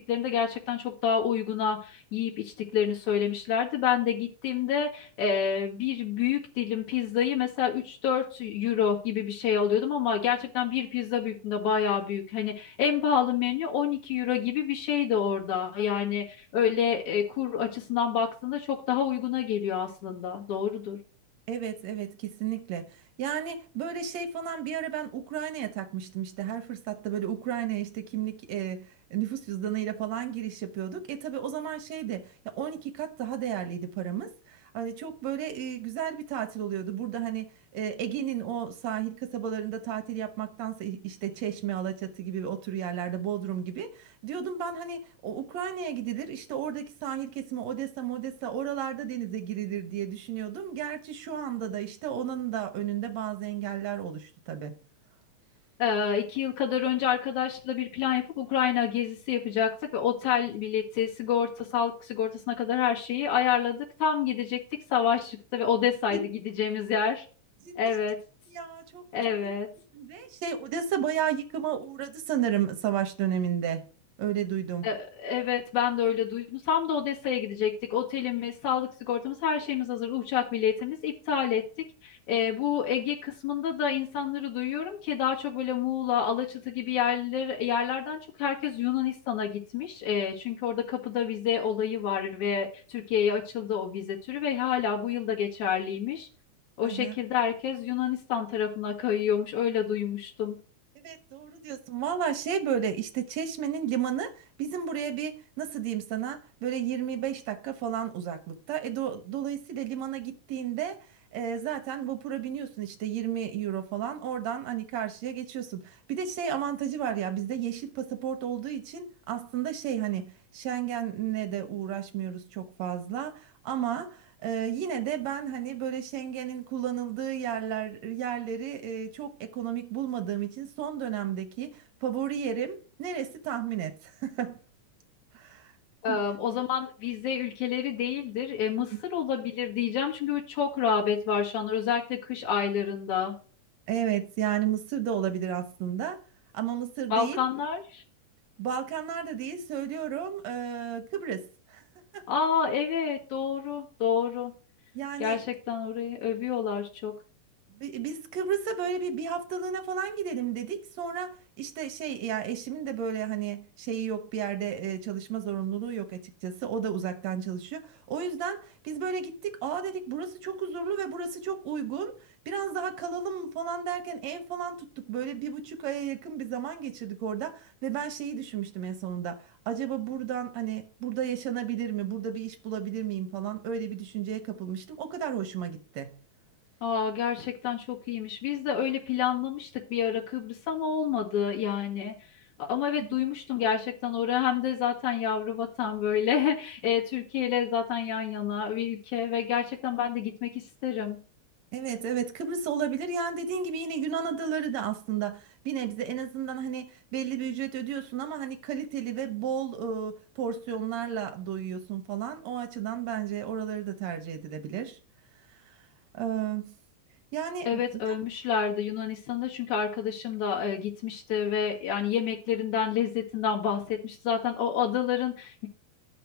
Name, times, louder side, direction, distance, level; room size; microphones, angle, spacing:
voice 1, 0.1-21.0 55.8-64.6 64.9-67.2 67.8-68.2 69.1-69.7 74.8-81.6 82.0-96.3 96.8-100.6 136.0-143.3 147.1-148.0 152.3-154.5 155.2-157.1 186.8-192.1 192.6-201.2 217.7-225.7, left 8 dB, 70° left, 3.0 m, -28 dB
voice 2, 21.5-54.8 66.1-66.2 67.6-68.1 68.5-69.5 69.9-73.8 74.2-74.9 96.8-97.2 101.0-111.0 111.3-134.6 135.3-135.7 136.1-136.2 138.8-139.0 143.9-146.2 146.5-147.4 148.6-151.8 152.1-152.2 154.9-155.4 157.7-172.1 172.5-186.2 193.0-193.1 197.4-197.5 201.7-215.0 216.1-216.7 217.3-218.1, right 9 dB, 65° right, 2.1 m, -33 dB
11.0 x 6.0 x 4.6 m
omnidirectional pair, 3.6 m